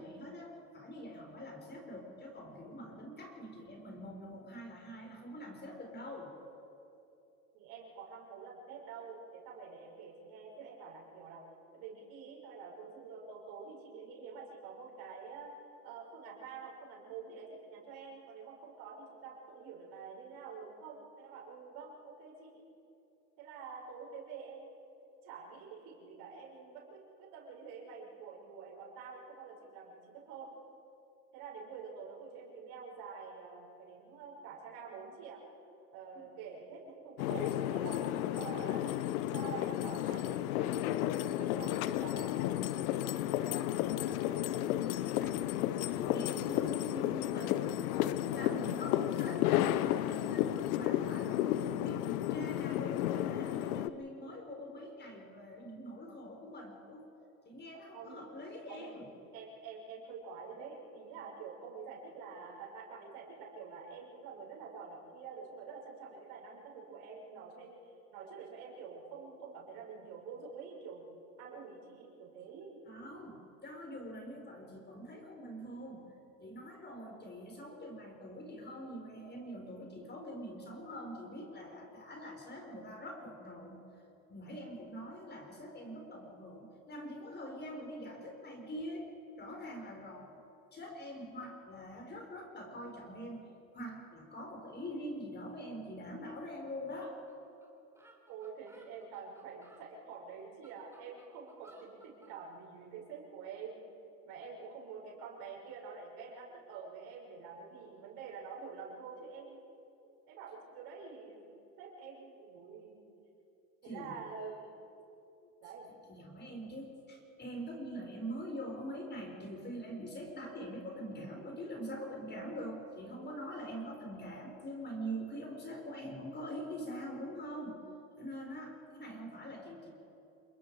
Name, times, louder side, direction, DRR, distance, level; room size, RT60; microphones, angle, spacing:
voice 1, 0.0-6.3 36.1-36.2 45.1-45.5 45.9-47.9 48.3-57.1 57.4-59.1 72.8-76.1 76.4-83.9 84.3-89.1 89.4-90.3 90.7-97.2 113.8-114.2 115.4-115.5 116.1-127.8 128.2-129.9, equal, 25° left, 2 dB, 4.8 m, -44 dB
voice 2, 7.5-11.4 11.7-15.5 15.8-22.6 23.4-24.7 25.2-30.5 31.3-35.4 35.9-44.9 48.8-48.9 57.9-58.2 58.7-59.0 59.3-71.1 71.4-72.8 77.0-77.1 98.3-103.8 104.2-109.6 110.3-111.4 111.8-113.0 113.8-114.7 115.6-115.9, right 5 dB, 60° right, -2 dB, 6.3 m, -47 dB
sound 1, 37.2-53.9, left 13 dB, 75° left, 1.0 m, -33 dB
sound 2, 97.3-97.4 97.6-97.7 97.9-99.8 100.4-102.3, right 2 dB, 5° right, 4.3 m, -61 dB
29.0 x 21.5 x 4.9 m, 2.7 s
hypercardioid pair, 100°, 43 cm